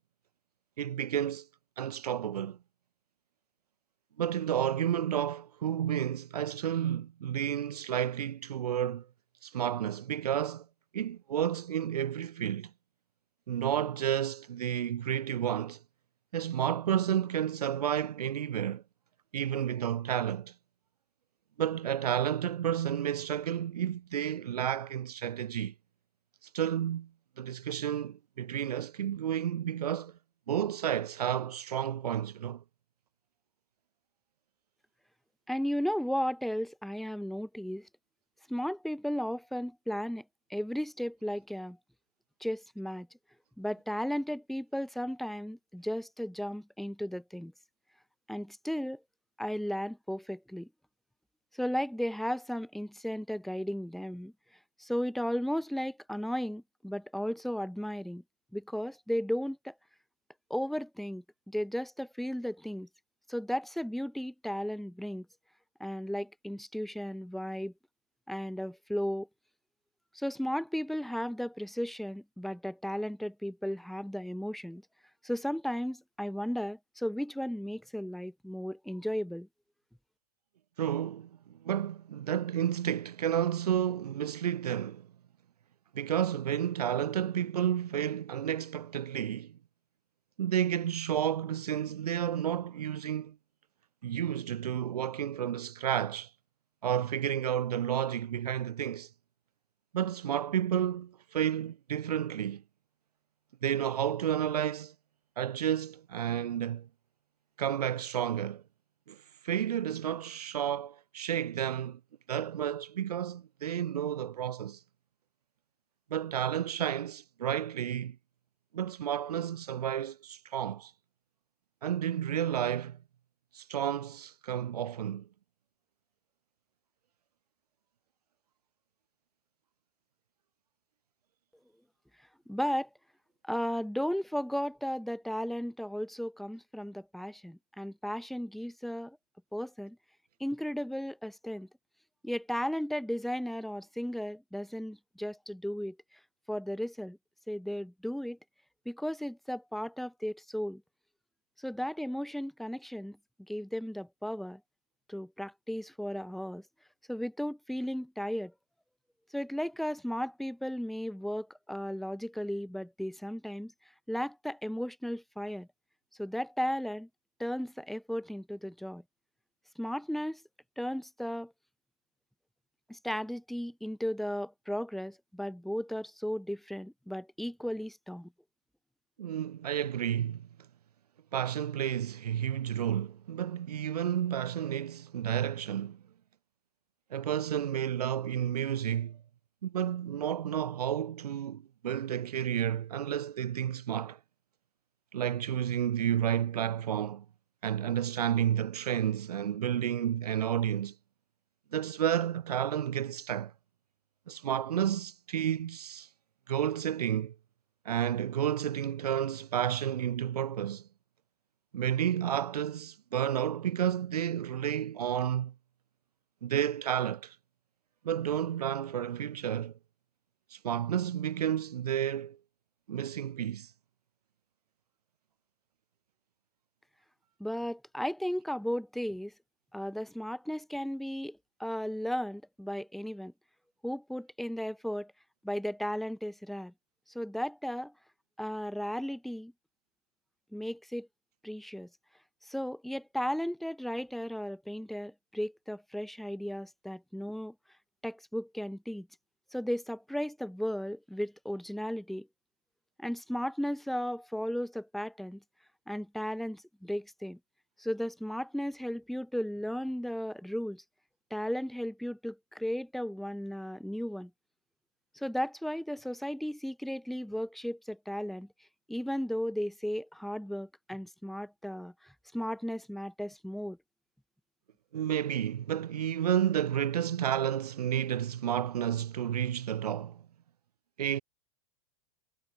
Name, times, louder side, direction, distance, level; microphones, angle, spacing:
voice 1, 0.8-1.5 1.8-2.6 4.2-9.1 9.4-10.7 10.9-12.7 13.5-15.8 16.3-18.8 19.3-20.5 21.6-25.7 26.4-27.1 27.4-30.2 30.5-32.6 80.8-85.1 85.9-89.6 90.4-93.4 94.0-96.3 96.8-99.1 99.9-102.6 103.6-104.9 105.4-106.9 107.6-108.6 109.1-112.0 112.3-114.8 116.1-118.2 118.7-120.9 121.8-123.0 123.5-125.3 179.2-180.5 181.3-186.0 187.1-189.2 189.6-194.2 195.1-197.2 197.6-200.9 201.7-203.5 204.3-206.1 206.5-207.3 207.8-210.9 211.7-215.5 216.4-217.4 218.0-219.7 220.5-222.4 222.9-223.7 274.9-280.2 281.0-281.2, right 10 dB, 85° right, 6.5 m, -31 dB
voice 2, 35.5-37.9 38.5-40.2 40.5-41.8 42.4-43.1 43.6-47.5 48.3-49.0 49.4-50.7 51.6-54.3 54.8-58.2 58.5-59.7 60.5-62.9 63.3-65.3 65.8-67.7 68.3-69.3 70.1-74.8 75.2-79.5 132.5-132.9 133.4-139.2 139.5-140.0 140.4-141.7 142.2-146.0 146.5-147.2 147.5-148.4 148.9-150.8 151.6-153.2 153.5-154.6 155.1-156.6 157.1-158.5 159.3-163.7 164.1-165.7 166.2-167.1 167.4-169.0 169.8-170.4 170.8-171.5 172.9-178.3 227.4-229.3 229.7-233.3 233.8-235.1 235.4-236.7 237.1-237.9 238.4-239.5 240.5-241.1 241.4-241.9 242.4-247.5 248.0-249.1 249.5-252.3 253.0-255.4 255.9-257.4 257.8-260.8 261.3-264.3 265.1-268.5 268.9-273.8, equal, ahead, 5.4 m, -35 dB
hypercardioid pair, 125°, 19 cm